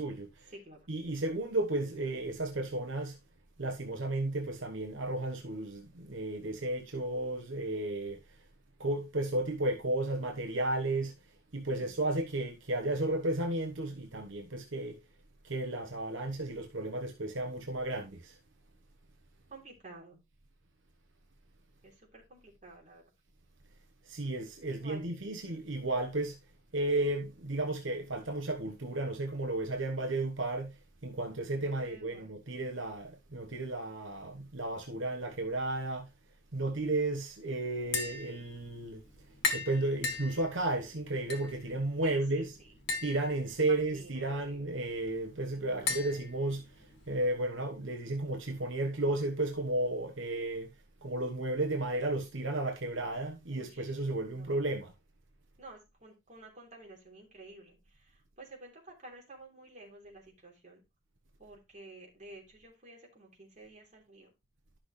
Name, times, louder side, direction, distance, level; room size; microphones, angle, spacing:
voice 1, 0.0-0.5 0.9-3.2 3.6-8.2 8.8-11.1 11.5-15.0 15.4-18.4 24.1-26.4 26.7-30.8 31.0-36.1 36.5-39.0 39.5-42.5 43.0-50.7 51.0-54.9, right 2 dB, 75° right, 1.1 m, -33 dB
voice 2, 0.5-0.9 11.7-12.2 19.5-20.2 21.8-23.0 24.7-25.2 31.6-32.3 42.0-42.5 43.7-44.6 45.5-46.2 53.5-54.5 55.6-60.8 61.4-64.3, right 2 dB, 40° right, 3.3 m, -52 dB
Tap, 37.8-47.2, left 4 dB, 60° left, 2.4 m, -40 dB
11.5 x 6.2 x 3.2 m
head